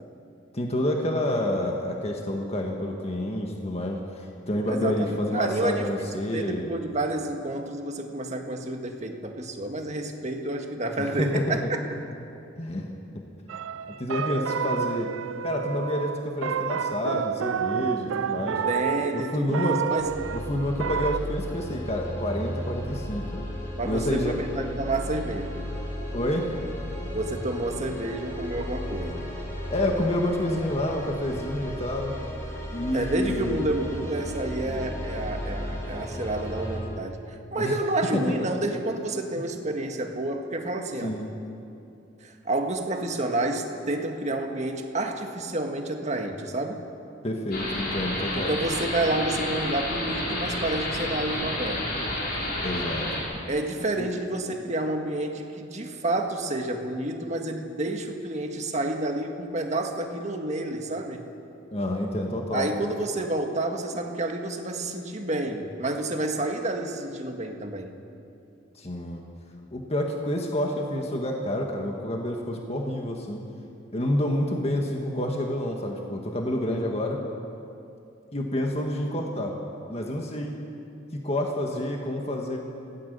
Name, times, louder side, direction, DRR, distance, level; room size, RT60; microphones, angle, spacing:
voice 1, 0.5-6.7 11.0-11.7 12.5-12.9 14.0-15.1 15.4-18.6 19.1-19.8 20.3-23.4 23.8-24.7 26.1-26.5 29.7-32.1 32.7-33.6 37.6-37.8 38.1-38.4 39.3-39.4 41.0-41.3 47.2-48.5 52.6-53.2 53.9-54.1 61.7-62.7 68.7-69.2 69.7-73.4 73.9-77.2 78.3-79.6 79.9-80.6 81.2-82.6, left 1 dB, 35° left, 1 dB, 1.6 m, -28 dB
voice 2, 4.7-11.6 18.7-20.1 23.8-25.7 27.1-29.3 32.9-41.1 42.2-46.8 48.3-51.9 53.5-61.2 62.5-67.9, right 2 dB, 35° right, 3 dB, 1.8 m, -29 dB
sound 1, 13.5-21.2, right 7 dB, 85° right, 0.4 m, -30 dB
sound 2, 20.0-36.8, equal, 15° left, 4.3 m, -35 dB
sound 3, 47.5-53.2, left 1 dB, 50° left, 5.2 m, -30 dB
23.5 x 17.0 x 6.8 m, 2.6 s
head